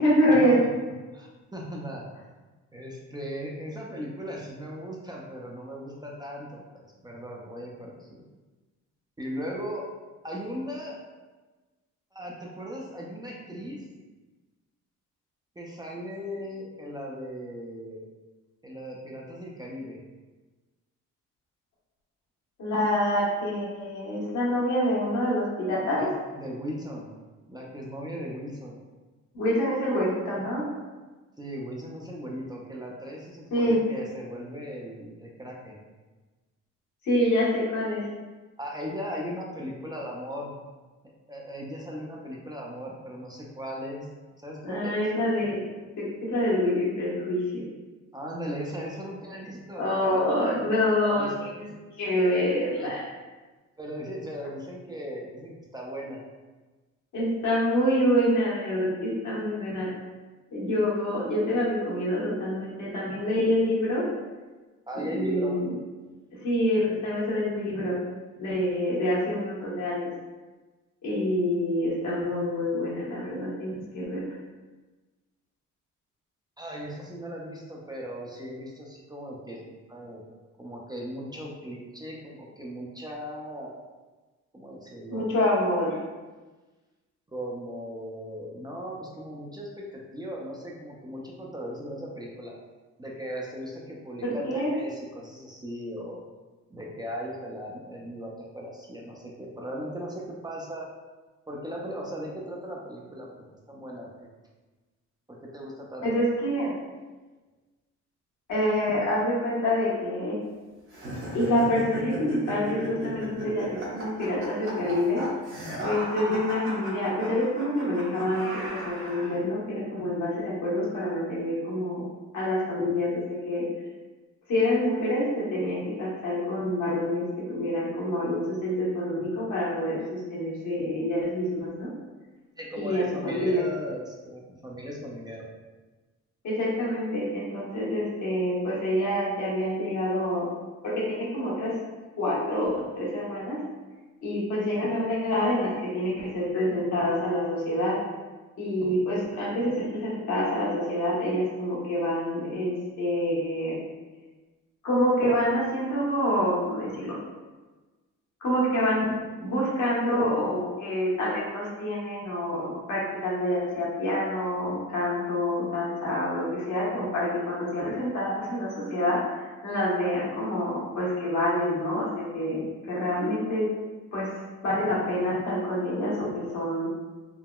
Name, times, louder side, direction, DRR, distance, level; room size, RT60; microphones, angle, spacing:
voice 1, 0.0-0.6 22.6-26.0 29.3-30.6 33.5-33.8 37.0-38.0 44.6-45.6 46.0-47.6 49.8-51.7 52.0-53.0 57.1-59.9 60.5-64.0 64.9-65.7 66.4-68.0 68.4-70.1 71.0-74.2 85.1-86.0 94.2-94.7 106.0-106.7 108.5-110.4 111.3-115.2 115.8-122.0 122.3-123.6 124.5-131.9 132.7-133.6 136.4-140.5 140.8-141.7 142.2-143.6 144.2-148.0 148.6-153.8 154.8-157.2 158.4-159.1 159.4-172.1 172.3-173.7 174.1-174.3 174.6-176.9, left 1 dB, 75° left, -7 dB, 1.2 m, -27 dB
voice 2, 1.1-2.1 2.7-6.6 7.0-8.1 9.2-9.8 10.2-11.0 12.1-13.9 15.6-18.1 18.6-20.0 25.9-27.1 27.5-28.8 31.4-35.8 38.6-40.6 41.3-44.1 44.4-45.0 48.1-50.2 50.9-51.8 52.7-52.9 53.8-56.2 64.9-65.6 76.6-80.2 80.6-83.7 84.5-85.3 87.3-92.5 93.0-96.2 96.7-100.9 101.5-104.3 105.3-106.1 132.6-135.5, equal, 15° right, -3 dB, 0.4 m, -38 dB
sound 1, 110.9-119.4, right 1 dB, 45° right, 0.9 m, -36 dB
3.6 x 2.1 x 2.2 m, 1.2 s
cardioid pair, 90°, 30 cm